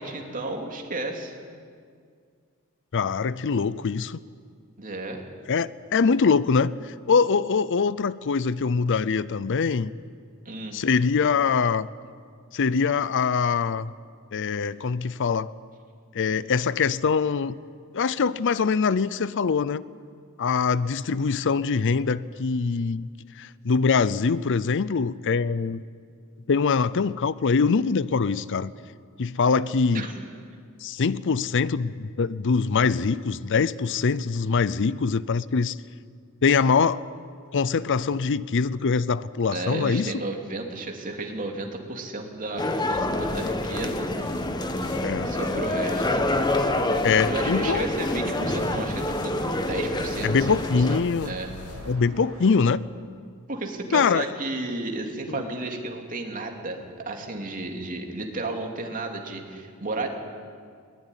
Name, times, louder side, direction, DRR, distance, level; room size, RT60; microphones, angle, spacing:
voice 1, 0.0-1.3 4.8-5.2 10.4-10.8 29.9-30.1 39.5-44.1 45.2-46.0 47.3-51.5 53.5-60.1, right 2 dB, 40° right, 2 dB, 2.9 m, -33 dB
voice 2, 2.9-4.2 5.5-9.9 10.7-11.9 12.5-13.9 14.3-15.5 16.1-17.5 17.9-19.8 20.4-23.1 23.4-25.8 26.5-28.7 29.2-30.1 30.8-35.8 36.4-37.0 37.5-40.2 45.0-45.3 47.0-47.8 50.2-51.3 51.9-52.8 53.9-54.3 55.3-55.4, left 5 dB, 55° left, 18 dB, 0.5 m, -23 dB
sound 1, 42.6-51.0, left 1 dB, 20° left, 1.4 m, -27 dB
sound 2, 42.9-51.9, left 2 dB, 90° left, 1.3 m, -42 dB
sound 3, 47.5-52.6, right 2 dB, 65° right, 2.5 m, -46 dB
22.0 x 19.5 x 10.0 m, 2.1 s
head